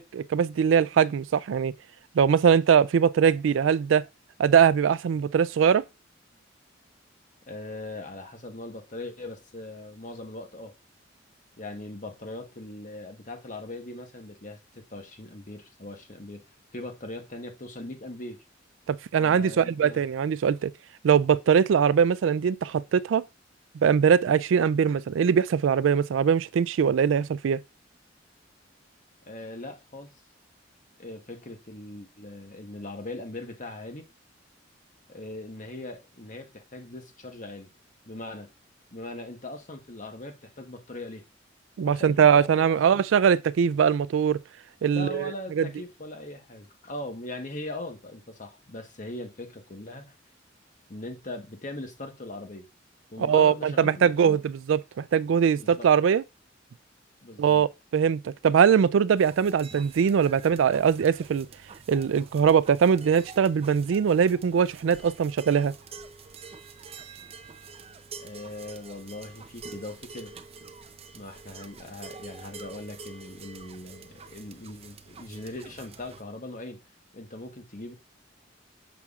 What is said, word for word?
الكباسيتي اللي هي الحجم، صح يعني؟ لو مثلا انت في بطاريه كبيره، هل ده ادائها بيبقى احسن من البطاريه الصغيره؟ آه على حسب نوع البطاريه، بس آه معظم الوقت اه. يعني البطاريات ال- بتاعة العربية دي مثلا بتلاقيها ستة وعشرين أمبير، سبعة وعشرين أمبير. في بطاريات تانية بتوصل مية أمبير. طب انا عندي سؤال بقى فكده. تاني، عندي سؤال تاني. لو بطاريه العربيه مثلا دي انت حطيتها بامبيرات عشرين امبير مثلا، ايه اللي بيحصل في العربيه؟ مثلا العربيه مش هتمشي ولا ايه اللي هيحصل فيها؟ آه لا خالص. آه فكرة ال- إن العربية الأمبير بتاعها عالي. آه إن هي إن هي بتحتاج ديسشارج عالي. بمعنى بمعنى أنت أصلا في العربية بتحتاج بطارية ليه؟ عشان انت أنت عشان اعمل اه أصلا. اشغل التكييف بقى، الموتور، لا، ولا الحاجات دي. تكييف ولا أي حاجة. اه يعني هي اه أنت أنت صح، بس هي الفكرة كلها إن أنت بتعمل ستارت للعربية. اه، بمجرد ما فانت شغلت محتاج الموتور. جهد، بالظبط محتاج جهد يستارت بالظبط. العربيه. بالظبط. اه فهمتك. طب هل الموتور ده بيعتمد على البنزين ولا بيعتمد على، قصدي اسف، ال... ال... الكهرباء بتعتمد ان هي تشتغل بالبنزين، ولا هي بيكون جواها شحنات اصلا مشغلاها؟ آه والله في كده وفي كده. ما احنا هن... ه- يعني هرجع اقول لك ان ال... ال... ال- الجنريشن بتاع الكهرباء نوعين. انت ممكن تجيب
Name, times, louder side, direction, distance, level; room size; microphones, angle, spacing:
voice 1, 0.0-1.7 2.2-4.1 4.4-5.8 18.9-20.7 21.0-23.2 23.8-27.6 41.8-44.4 44.8-45.2 45.6-45.7 53.2-54.4 54.7-56.2 57.4-57.7 57.9-61.5 61.9-65.7, right 7 dB, 85° right, 0.3 m, -21 dB
voice 2, 7.5-10.7 11.6-16.4 16.7-18.4 19.2-20.0 29.3-30.1 31.0-34.0 35.1-37.7 38.1-38.5 38.9-41.2 41.8-43.0 44.9-50.1 50.9-52.7 53.1-54.4 55.6-55.9 57.2-57.6 68.2-70.3 71.1-76.8 77.1-77.9, left 2 dB, 45° left, 1.2 m, -40 dB
sound 1, 59.2-76.2, right 4 dB, 30° right, 0.5 m, -47 dB
7.0 x 5.9 x 2.4 m
head